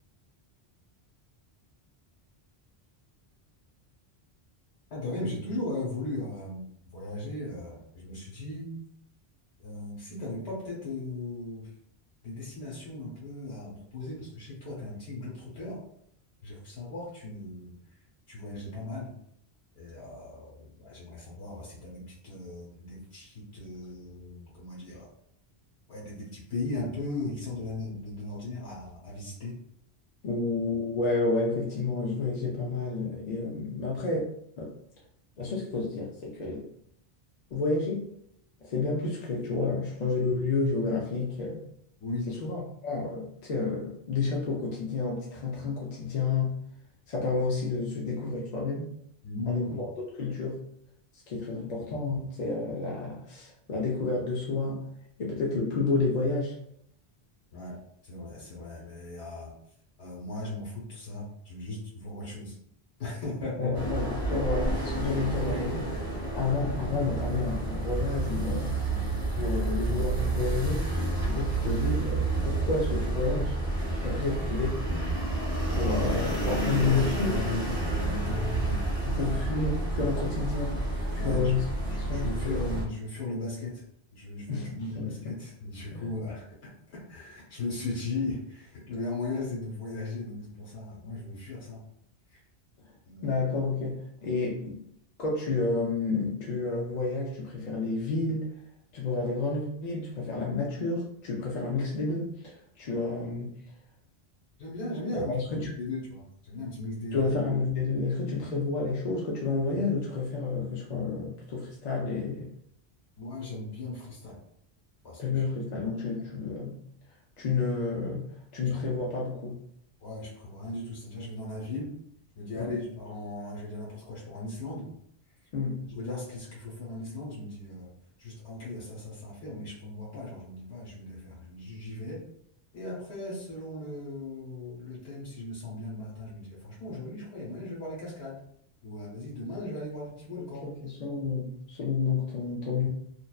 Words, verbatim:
Ah, quand même, j'ai toujours euh, voulu euh, voyager. Euh, je me suis dit, euh, si tu n'avais pas peut-être euh, des destinations un peu à proposer, parce que je sais que toi, tu es un petit globetrotter, j'ai voulu savoir que tu, tu voyageais pas mal. Et euh, bah, j'aimerais savoir si tu as des petites, euh, des petites euh, comment dire, ouais, des, des petits pays un peu qui sortent de la- de- de l'ordinaire à, à visiter. Ou- Ouais, ouais, effectivement, je voyageais pas mal. Et, euh, mais après, euh, la chose qu'il faut se dire, c'est que voyager, c'est bien plus que, tu vois, changer de lieu géographique. euh, C'est Oui, souvent, euh, tu sais, euh, d'échapper au quotidien, au petit train-train quotidien. Ça permet aussi de se découvrir soi-même, en découvrant mmh, d'autres cultures, ce qui est très important, hein, c'est euh, la, la découverte de soi et peut-être le plus beau des voyages. ouais, c'est vrai, c'est vrai. Mais euh, euh, moi, je m'en fous de tout ça. Je veux juste voir autre chose. Ouais, moi, pour, euh, ce que j'allais dire, ouais, avant, avant de parler d'un voyage ou euh, pour le vouloir voyager, il faut que tu te dises euh, pourquoi est-ce que tu voyages. C'est-à-dire que pour, euh, pour apprendre des choses, pour fuir, fuir le quotidien, fuir Ouais, je, les je veux faire, euh, je veux faire le basket. Je, je veux être le basket. Du coup, euh, je me suis dit, le meilleur moyen, c'est de voyager. Donc, c'est pour ça, moi, je veux fuir ça. D'accord, ok. Et quand tu, euh, tu euh, voyages, tu préfères les villes, tu préfères les grandes villes, tu préfères la nature, tu préfères un mix des deux. Tu, euh, J'aime bien, j'aime bien un petit est-ce que mix tu, des deux, tu vois. J'aime bien un petit mix des tu veux deux. faire un mix des deux? Est-ce que tu prévois les choses quand tu vas en voyage ou tu préfères euh, que ce soit euh, plutôt freestyle et Moi, j'aime bien le freestyle. Parce t'aimes que bien le je, freestyle, donc tu, tu, euh, tu ne, tu ne je, prévois pas beaucoup. ouais, je prévois rien du tout. C'est-à-dire, je vais dans la ville, je me dis, Ouais. allez, je pars en, je vais dire n'importe quoi, je pars en Islande. Mm. Je regarde ce qu'il ce qu'il faut faire en Islande, je me dis euh, juste, ah ok, il y a ça, ça, ça à faire, mais je ne vois pas, genre, je me dis pas, je vais les faire. Je me dis, j'y vais. Et après, selon le, le thème, si je me sens bien le matin, je me dis, franchement, aujourd'hui, je crois, il y a moyen, je vais voir les cascades. Ou euh, vas-y, demain, je vais aller voir les petits Ok, volcans. ok, selon, selon donc ton, ton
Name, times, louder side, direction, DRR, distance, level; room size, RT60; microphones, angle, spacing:
voice 1, 4.9-6.6 6.9-8.7 9.6-11.7 12.2-15.8 16.4-17.8 18.3-19.1 19.8-25.1 25.9-29.6 42.0-42.3 49.2-49.8 57.5-59.5 60.0-62.5 63.0-63.8 68.9-69.3 74.2-74.4 76.5-77.6 77.9-79.3 81.1-81.5 81.8-83.8 84.1-91.8 92.3-92.4 93.0-93.5 102.8-102.9 104.6-105.4 105.8-107.4 113.2-114.4 115.0-115.4 120.0-121.9 122.3-124.9 125.8-127.9 128.2-132.2 132.7-138.4 138.8-140.6, left 2 dB, 75° left, -5 dB, 1.2 m, -37 dB
voice 2, 30.2-34.7 35.4-36.7 37.5-38.1 38.6-41.6 42.3-46.6 47.1-48.9 49.5-49.9 50.2-50.6 51.3-54.9 55.2-56.6 63.6-65.9 66.3-68.8 69.4-70.9 71.2-73.6 74.0-75.0 75.7-77.3 79.1-81.6 81.9-82.7 84.5-84.7 85.0-85.2 85.9-86.1 92.8-92.9 93.2-94.8 95.2-98.5 98.9-103.5 105.1-105.7 107.1-112.5 115.2-116.8 117.4-118.2 118.5-119.5 122.6-122.7 125.5-125.8 140.6-142.9, left 3 dB, 55° left, -3 dB, 0.5 m, -30 dB
sound 1, 63.7-82.8, right 2 dB, 20° left, 1.2 m, -30 dB
2.6 x 2.1 x 2.2 m, 0.69 s
omnidirectional pair, 1.1 m